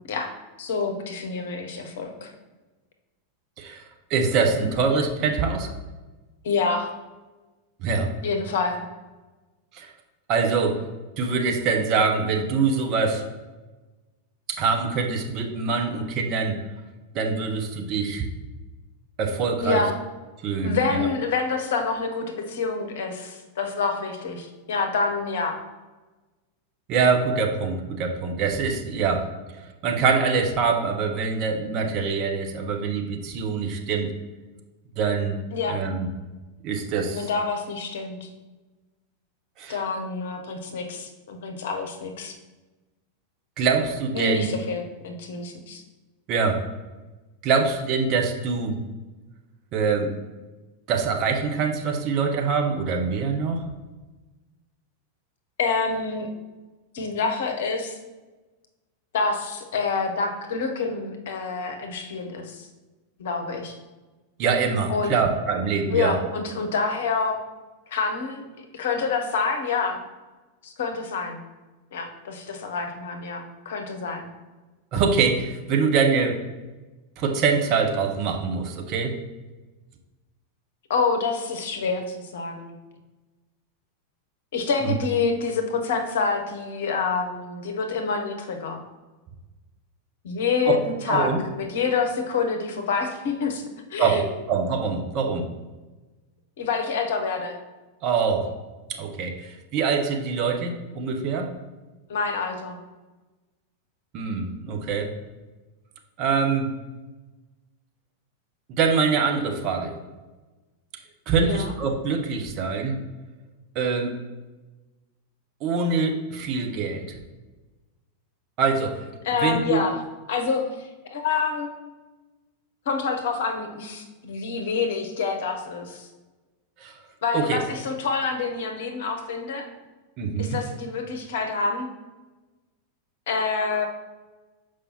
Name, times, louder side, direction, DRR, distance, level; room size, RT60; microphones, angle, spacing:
voice 1, 0.6-2.3 6.4-6.9 8.2-8.8 19.6-19.9 20.6-25.6 35.5-35.8 37.1-38.3 39.7-42.3 44.1-45.8 55.6-56.3 56.9-58.0 59.1-62.7 63.2-63.8 64.9-65.1 65.9-67.4 67.9-68.4 68.7-70.0 70.6-71.4 71.9-74.3 80.9-82.7 84.5-88.8 90.2-93.6 93.9-94.2 96.6-97.5 102.1-102.8 111.4-111.7 119.2-120.0 120.3-121.9 122.9-126.1 127.2-129.6 130.4-131.9 133.3-133.9, left 4 dB, 60° left, 4 dB, 0.8 m, -27 dB
voice 2, 4.1-5.7 7.8-8.1 9.7-9.9 10.3-10.9 11.2-13.2 14.5-16.6 17.1-18.3 19.2-19.9 20.4-21.1 26.9-29.3 29.8-34.1 35.0-35.4 35.7-36.1 36.6-37.3 39.6-39.8 43.6-44.5 46.3-46.6 47.4-48.8 49.7-50.1 50.9-53.7 64.4-66.2 74.9-76.4 77.2-79.2 84.8-84.9 90.7-90.8 91.1-91.4 94.0-95.5 98.0-98.5 98.9-101.5 104.1-105.1 106.2-106.7 108.7-110.0 111.3-113.0 113.7-114.2 115.6-117.2 118.6-119.0 119.4-119.8 126.8-127.0 127.3-127.6 130.2-130.6, right 5 dB, 40° right, 3 dB, 0.7 m, -24 dB
6.8 x 4.8 x 2.9 m, 1.2 s
figure-of-eight pair, 90°, 0 cm